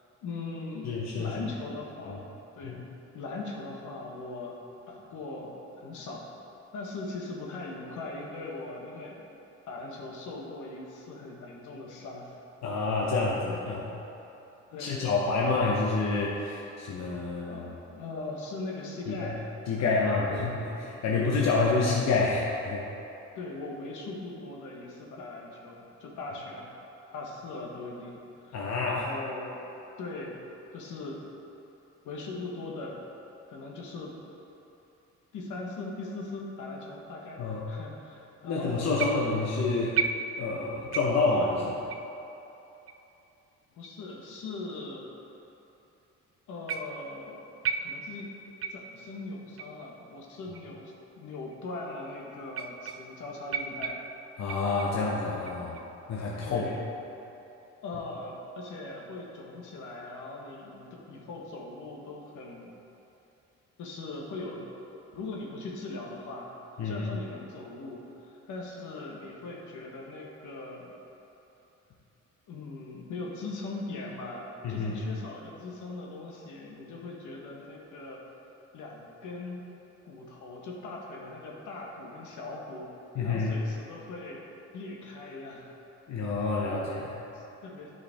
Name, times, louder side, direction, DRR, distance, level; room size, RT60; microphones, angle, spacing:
voice 1, 0.2-2.8 3.1-4.6 4.9-6.2 6.7-9.2 9.7-12.3 14.7-15.7 17.4-19.5 19.8-20.7 21.0-21.4 21.7-22.0 23.3-26.7 27.1-29.6 30.0-30.4 30.7-31.2 32.0-33.0 33.5-34.2 35.3-39.3 43.8-45.1 46.5-47.4 47.8-48.3 48.7-54.0 56.4-56.9 57.8-62.7 63.8-64.7 65.1-66.5 66.8-70.9 72.5-78.2 78.7-79.6 80.0-82.9 83.2-84.5 84.7-85.7 87.3-87.9, left 2 dB, 80° left, -1 dB, 1.2 m, -40 dB
voice 2, 0.8-1.4 2.1-2.2 2.6-2.8 12.6-13.9 14.8-17.7 19.1-19.3 19.7-22.9 28.5-29.1 37.4-37.7 38.4-40.0 40.4-41.8 54.4-55.8 56.1-56.6 66.8-67.1 74.6-75.0 83.1-83.5 86.1-87.2, left 3 dB, 60° left, -4 dB, 0.9 m, -28 dB
sound 1, 39.0-39.5 39.9-40.6 40.9-41.3 41.9-42.1 42.9-43.0 43.8-43.9 44.8-44.9 46.7-47.1 47.6-48.2 48.6-49.0 49.6-49.8 50.5-50.6 51.5-51.6 52.5-53.2 53.5-55.1 55.4-55.9 56.4-56.8, right 7 dB, 45° right, 0.4 m, -35 dB
9.7 x 5.1 x 3.5 m, 3.0 s
cardioid pair, 90°, 30 cm